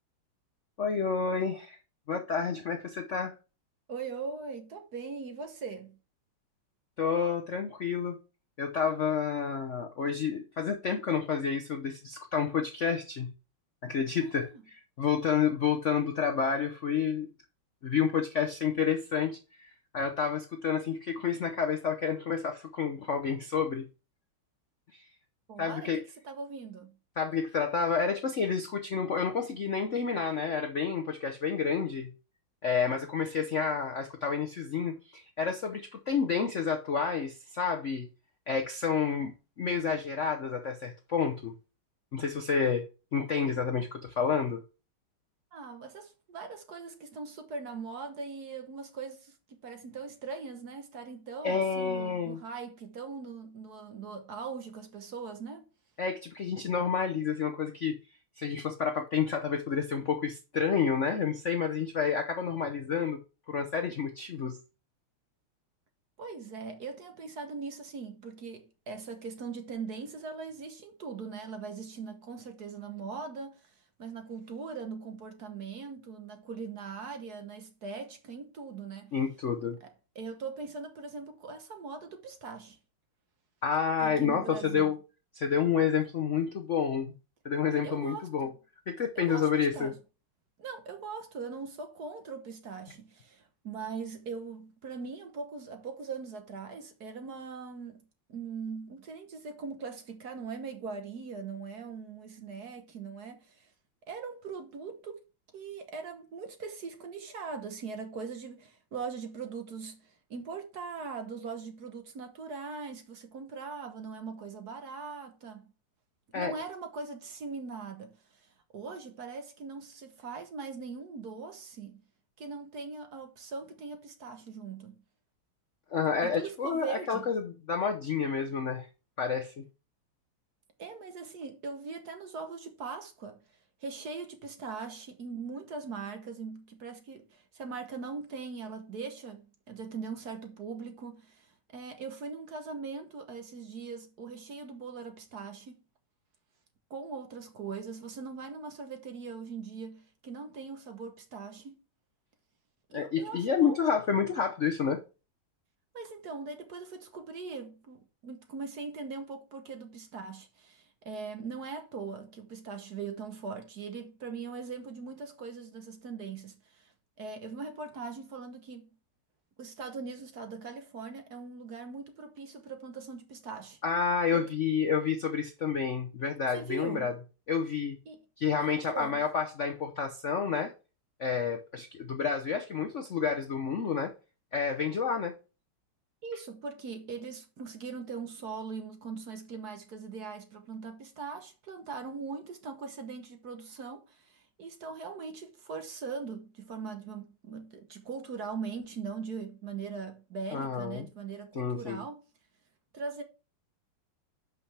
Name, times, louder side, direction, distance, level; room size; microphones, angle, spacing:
voice 1, 0.8-1.8 2.1-3.3 7.0-8.2 8.6-13.3 13.8-17.3 17.8-23.9 24.9-25.1 25.6-26.0 27.2-32.1 32.6-38.1 38.5-41.5 42.1-44.6 51.4-52.4 56.0-58.0 58.4-63.2 63.5-64.6 79.1-79.8 83.6-85.0 85.3-87.1 87.4-88.5 88.9-89.9 116.3-116.5 125.9-128.9 129.2-129.6 152.9-155.0 173.8-177.1 177.5-178.0 178.4-180.7 181.2-184.1 184.5-185.4 200.5-201.1 201.5-202.0, left 6 dB, 60° left, 0.7 m, -30 dB
voice 2, 3.9-6.0 14.2-14.3 25.5-25.9 26.2-27.0 45.5-55.7 66.2-79.1 80.1-82.8 84.0-84.9 87.8-88.5 89.1-90.0 90.6-98.0 98.3-103.7 104.1-105.2 105.5-115.7 116.3-122.0 122.4-125.0 126.2-127.3 130.8-133.4 133.8-145.8 146.9-151.7 152.9-153.8 155.9-166.9 167.2-168.9 169.6-173.8 174.3-174.4 176.5-177.1 178.1-178.2 178.6-179.2 186.2-202.2 202.9-203.2, right 5 dB, 55° right, 1.5 m, -41 dB
11.0 x 5.6 x 3.4 m
omnidirectional pair, 2.3 m